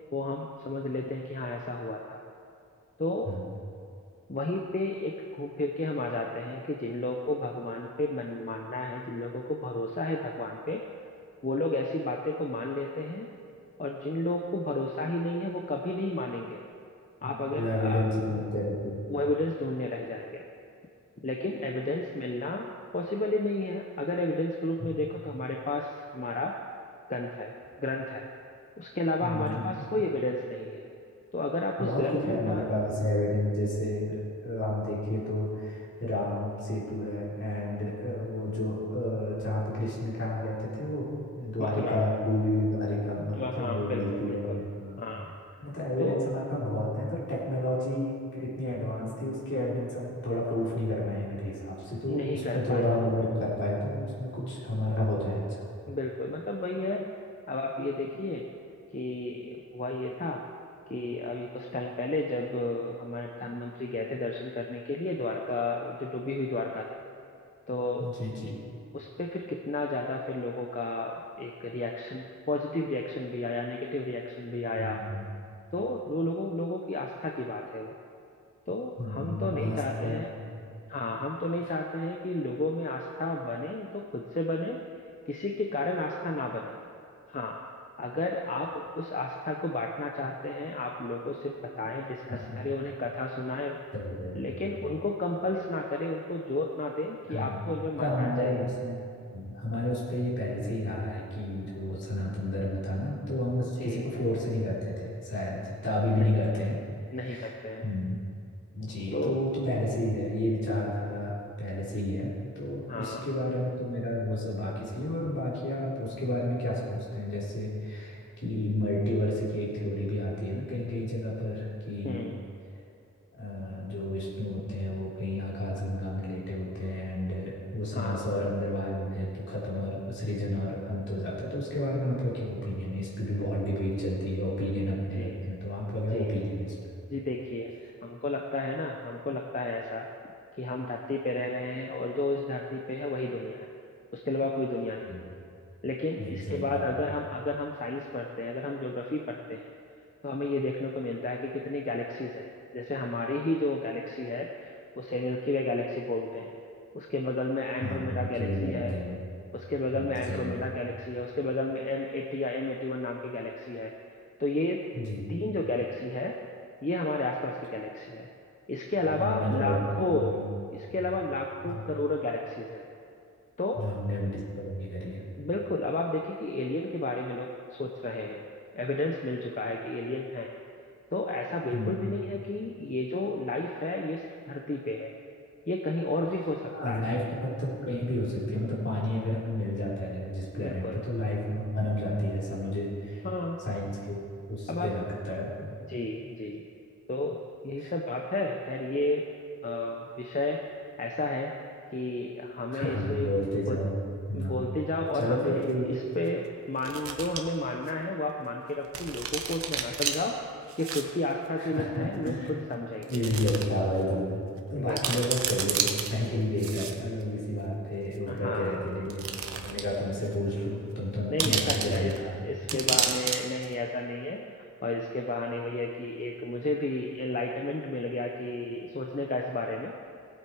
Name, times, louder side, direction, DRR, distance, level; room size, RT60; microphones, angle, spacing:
voice 1, 0.1-2.2 3.0-3.3 4.3-10.8 11.4-13.3 13.8-16.6 17.2-18.1 19.1-20.4 21.2-26.5 27.1-27.5 27.8-28.2 28.8-30.9 31.3-32.7 41.6-42.0 43.2-44.6 45.0-45.3 46.0-46.3 52.1-52.9 55.9-57.1 57.5-58.5 58.9-60.4 60.9-66.9 67.7-68.1 68.9-75.0 75.7-78.0 78.7-80.3 80.9-84.8 85.3-86.8 87.3-87.6 88.0-93.8 94.3-98.6 103.8-104.1 106.2-106.4 107.1-107.9 109.1-109.4 112.9-113.2 122.0-122.4 127.9-128.3 135.1-135.5 136.1-136.3 137.1-137.7 138.0-140.1 140.6-143.7 144.1-145.1 145.8-149.7 150.2-156.6 156.9-159.0 159.5-163.9 164.4-164.8 165.3-166.3 166.8-168.3 168.7-170.4 170.7-172.8 173.6-173.8 175.4-178.4 178.7-180.5 181.1-185.1 185.7-187.1 190.6-191.0 193.2-193.6 194.7-194.9 195.9-196.6 197.1-197.4 197.6-199.3 199.6-201.5 201.9-203.3 203.7-203.8 204.3-210.3 210.8-213.2 214.8-215.2 218.3-218.8 221.3-222.1 222.4-224.4 224.8-229.9, left 2 dB, 35° left, 2 dB, 0.6 m, -32 dB
voice 2, 17.2-19.0 24.8-25.0 29.2-29.6 31.8-45.0 45.6-55.6 68.0-68.5 74.8-75.3 79.0-80.2 80.6-80.7 92.3-92.6 93.9-94.6 97.3-97.6 98.0-99.0 99.3-106.8 107.2-107.5 107.8-108.2 108.7-122.2 123.3-136.8 145.1-145.2 146.2-146.9 157.8-159.2 159.9-160.7 164.9-165.4 169.0-170.5 170.9-171.1 171.7-171.8 173.8-175.2 181.7-182.0 186.7-193.3 193.6-195.7 197.8-197.9 202.7-204.0 204.3-204.8 205.1-205.9 211.6-212.5 213.1-214.4 214.7-222.4 222.7-223.0, left 1 dB, 50° left, -6 dB, 3.4 m, -31 dB
sound 1, 205.2-205.3 206.8-207.4 207.9-208.0 208.9-210.2 210.7-211.0 211.3-211.4 212.3-212.4 213.0-213.6 214.0-214.1 214.6-214.7 214.9-216.1 216.6-217.2 218.1-218.2 219.1-220.0 220.3-220.4 221.4-222.2 222.7-223.4 223.6-223.7, right 8 dB, 75° right, 0.9 m, -30 dB
18.5 x 7.9 x 4.7 m, 2.4 s
head